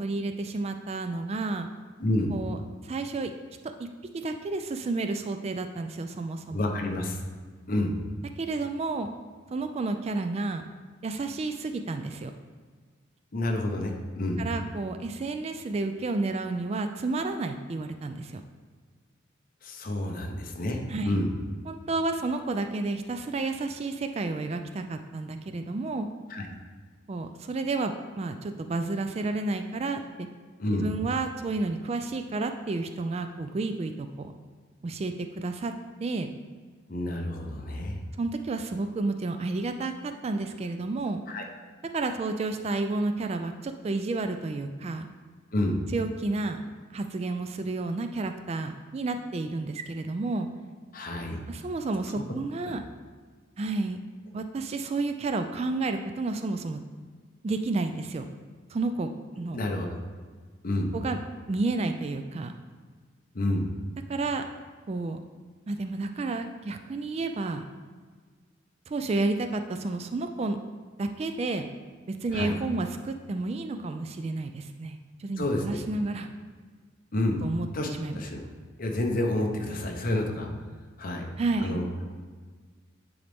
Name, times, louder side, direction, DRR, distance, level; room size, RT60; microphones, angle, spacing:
voice 1, 0.0-1.7 2.3-2.6 2.8-3.3 3.6-3.9 4.1-6.6 8.4-9.1 9.5-10.7 11.0-12.3 14.4-18.4 20.9-21.2 21.7-26.1 27.1-30.3 30.8-34.3 34.8-35.7 36.0-36.3 38.2-41.2 41.9-45.1 45.9-46.6 46.9-50.5 51.5-52.8 53.6-54.0 54.3-56.8 57.4-58.2 58.7-59.1 59.4-59.6 60.9-61.2 61.5-62.5 64.1-64.4 64.9-65.2 65.7-67.6 68.9-70.6 71.0-71.7 72.1-76.3 77.4-77.7 78.0-78.2 81.4-81.8, right 3 dB, 30° right, 7 dB, 0.3 m, -31 dB
voice 2, 2.0-2.4 6.5-7.2 7.7-7.9 13.3-14.4 19.6-21.3 26.3-26.5 30.6-30.9 36.9-38.0 41.3-41.4 45.5-45.8 50.9-51.4 52.2-52.3 52.7-52.8 59.5-59.9 60.6-60.9 63.3-63.7 72.3-72.5 75.4-75.8 77.1-77.4 77.7-78.4 78.8-80.5 81.0-81.3 81.6-81.9, left 1 dB, 45° left, 2 dB, 0.8 m, -29 dB
9.6 x 3.9 x 3.5 m, 1.5 s
head